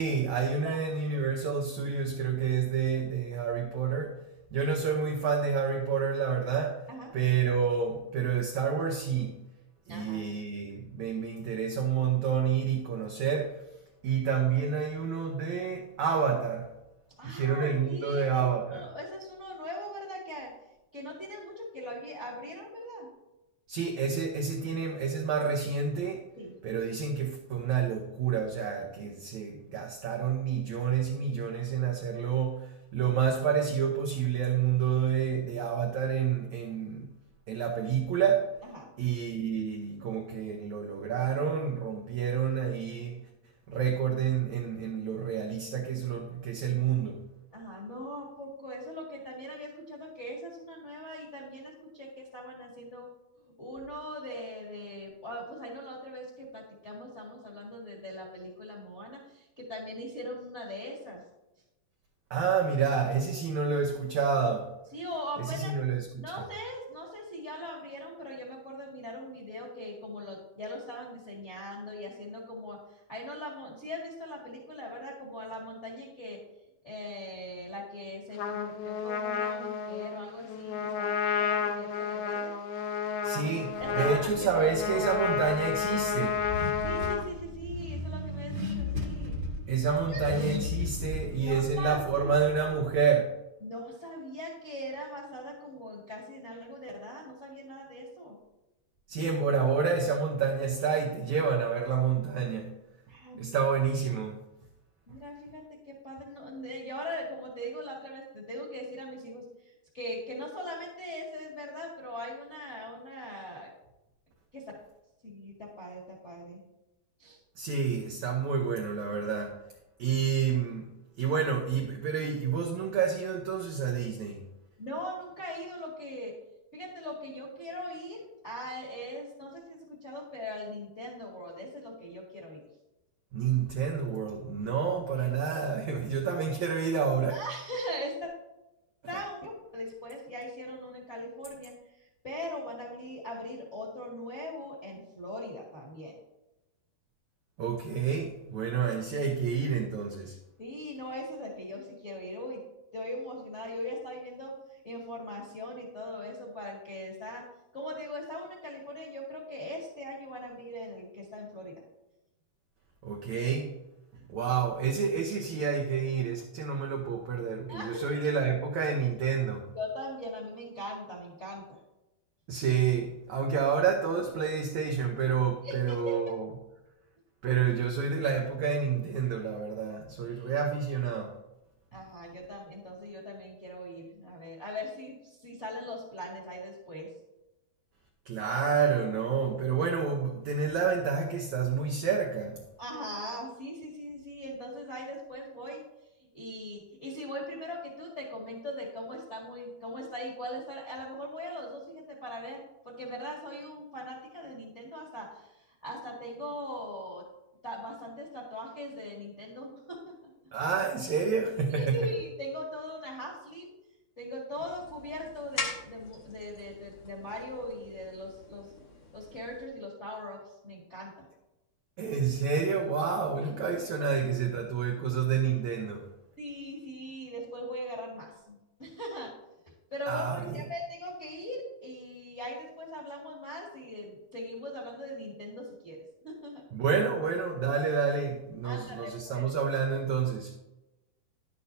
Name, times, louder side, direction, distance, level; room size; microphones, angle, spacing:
voice 1, 0.0-4.2 4.5-6.9 7.1-9.4 9.9-13.6 14.0-16.7 17.2-18.9 23.7-26.3 26.6-37.1 37.5-38.5 39.0-43.3 43.7-47.3 62.3-64.7 65.4-66.2 83.2-86.4 89.7-93.3 99.1-102.8 103.4-104.4 117.6-119.6 120.0-124.4 133.3-137.4 147.6-150.4 163.0-163.7 164.3-169.7 172.5-176.5 177.4-181.4 188.3-192.6 210.5-212.1 222.0-226.1 230.1-230.6 236.7-240.5, right 6 dB, 80° right, 1.7 m, -29 dB
voice 2, 9.9-10.2 17.2-18.4 18.7-20.5 20.9-23.1 26.4-26.6 38.6-38.9 47.5-53.1 53.4-61.2 64.9-65.7 66.2-76.4 76.8-82.5 83.4-83.5 83.8-85.1 86.8-89.4 90.1-90.8 91.4-92.7 93.6-98.3 103.1-103.6 105.1-113.7 114.5-114.6 115.2-116.6 117.2-117.4 124.8-126.3 126.7-132.7 135.2-135.3 137.3-138.3 139.1-146.1 150.6-152.6 152.9-157.4 157.7-161.8 164.4-164.5 167.7-168.4 169.7-171.8 175.6-176.1 180.2-180.6 181.9-187.1 192.8-195.8 196.2-207.2 207.6-210.3 211.8-213.7 214.2-218.7 219.1-221.1 223.4-223.7 226.4-229.3 229.9-236.6 238.6-239.5, left 1 dB, 30° left, 1.3 m, -40 dB
Trumpet, 78.4-87.3, left 7 dB, 85° left, 2.8 m, -31 dB
Car / Accelerating revving vroom, 83.8-93.0, left 2 dB, 50° right, 1.3 m, -37 dB
sound 1, 214.7-219.7, left 4 dB, 60° left, 1.7 m, -42 dB
11.5 x 8.4 x 2.7 m
omnidirectional pair, 4.4 m